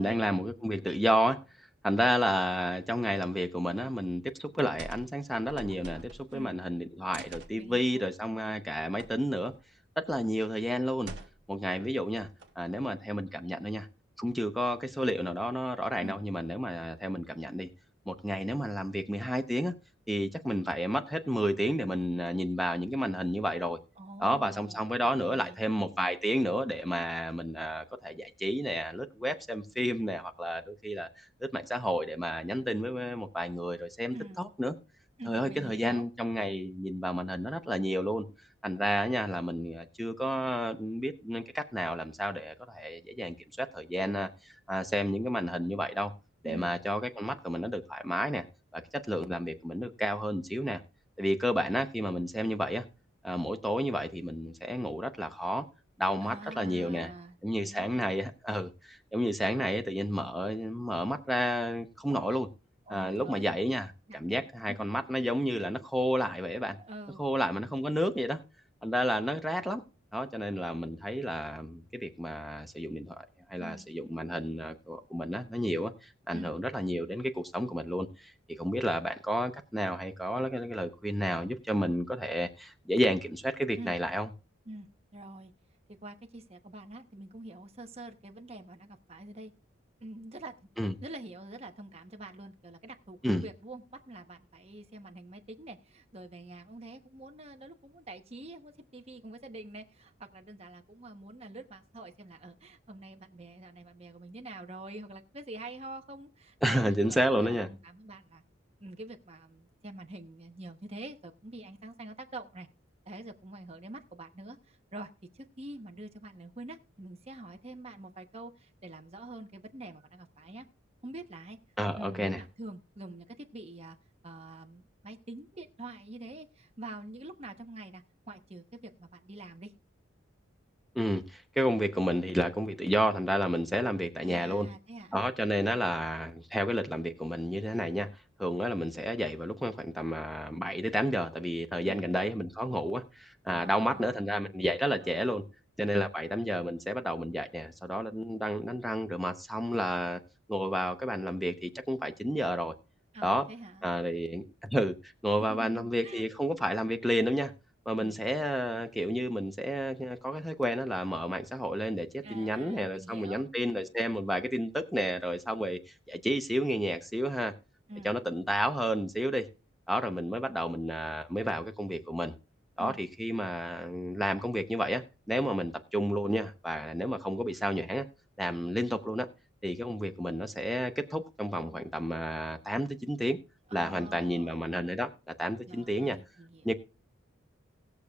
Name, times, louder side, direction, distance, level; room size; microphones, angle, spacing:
voice 1, 0.0-1.4 1.8-9.5 10.0-11.1 11.5-12.3 12.6-13.9 14.2-17.7 18.1-19.7 20.1-23.8 24.2-34.7 35.3-38.2 38.6-44.3 44.7-46.1 46.4-48.4 48.7-50.8 51.2-52.8 53.2-55.6 56.0-57.1 57.4-62.5 62.9-66.8 67.2-68.4 68.8-69.8 70.1-73.2 73.5-84.3 90.8-90.9 93.2-93.4 106.6-107.7 121.8-122.4 130.9-134.7 135.1-138.1 138.4-145.4 145.8-150.2 150.5-152.7 153.2-153.5 153.8-157.5 157.9-165.8 166.1-167.5 168.0-169.5 169.9-172.3 172.8-178.1 178.4-179.3 179.6-183.4 183.7-186.2 186.6-186.7, equal, ahead, 0.7 m, -31 dB
sound 1, 4.7-5.1 5.3-6.4 7.1-7.6 9.0-9.1 9.5-9.6 10.1-10.3 11.1-11.6 12.2-12.7, right 2 dB, 55° right, 1.3 m, -45 dB
voice 2, 6.3-6.7 7.6-8.0 16.0-16.2 24.0-25.6 34.1-34.4 35.2-36.1 46.4-46.7 56.2-57.9 62.9-63.5 64.1-64.4 64.7-64.8 66.8-67.3 73.6-73.8 76.3-76.5 83.8-83.9 84.7-85.5 86.0-89.5 90.0-90.5 91.0-108.4 108.8-112.7 113.0-120.7 121.0-121.6 121.9-124.0 124.2-129.7 134.2-135.2 141.8-142.1 143.5-144.3 144.9-145.4 145.9-146.0 153.1-153.9 155.4-156.3 158.0-158.2 162.2-163.4 167.9-168.1 172.8-173.0 183.7-184.6 185.7-186.7, right 2 dB, 30° right, 1.0 m, -46 dB
19.5 x 6.7 x 2.4 m
head